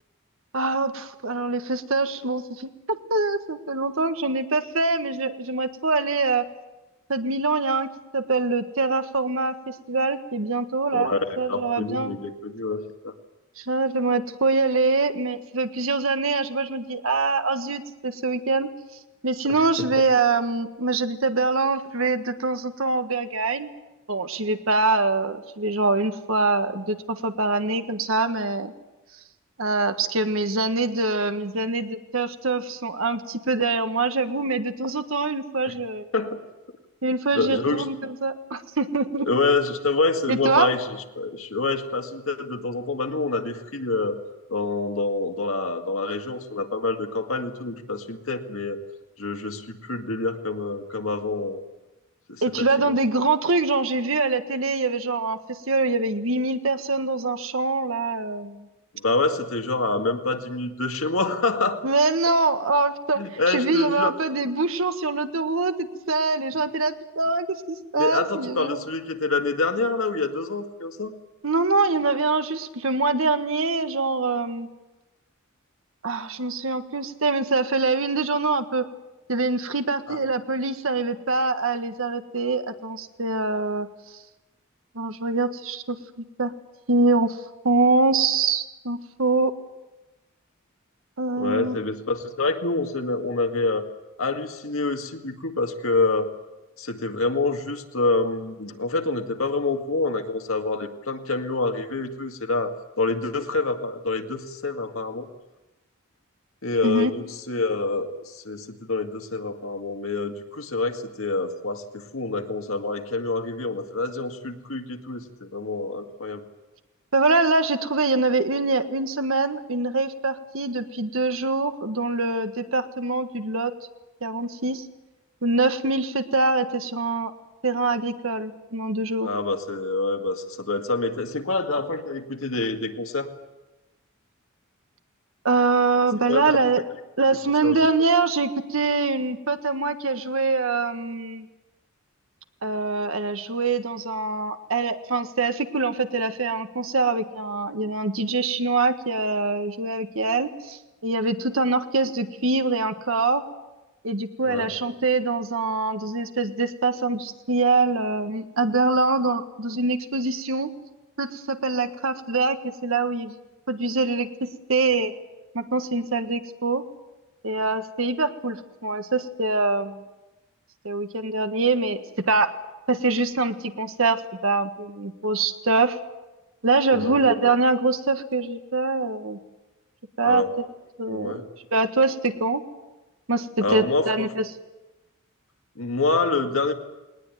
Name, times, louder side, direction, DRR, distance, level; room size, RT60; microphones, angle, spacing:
voice 1, 0.5-2.7 3.1-6.4 7.1-7.9 8.1-12.2 13.6-18.7 19.2-23.7 24.1-28.7 29.6-36.1 37.0-39.3 40.3-40.7 52.4-58.6 61.8-63.2 63.5-68.9 71.4-74.7 76.0-78.8 79.3-83.9 84.9-86.0 86.4-86.5 86.9-87.4 87.6-89.5 91.2-91.8 106.8-107.1 117.1-123.7 124.2-124.9 125.4-127.3 127.6-129.3 135.4-136.8 137.2-141.4 142.6-153.4 154.0-160.7 161.2-162.6 162.8-163.3 163.7-165.1 165.5-166.8 167.4-170.0 170.8-172.5 172.9-176.0 176.6-179.4 180.2-180.4 181.0-181.4 181.7-182.6 183.3-184.4, right 3 dB, 75° right, 9 dB, 1.6 m, -24 dB
voice 2, 10.9-13.1 19.5-19.6 36.1-36.4 37.3-37.9 39.3-44.2 44.5-48.8 49.2-51.6 52.3-53.0 58.9-61.8 63.2-64.2 67.9-71.1 80.1-80.2 91.4-93.9 94.2-96.3 96.8-105.3 106.6-116.4 129.2-133.3 136.3-136.6 137.3-137.4 137.6-137.7 154.5-154.7 176.9-177.2 180.2-180.5 181.1-181.4 183.6-184.3 185.8-186.7, left 3 dB, 75° left, 5 dB, 2.1 m, -26 dB
21.0 x 19.5 x 9.3 m, 1.0 s
head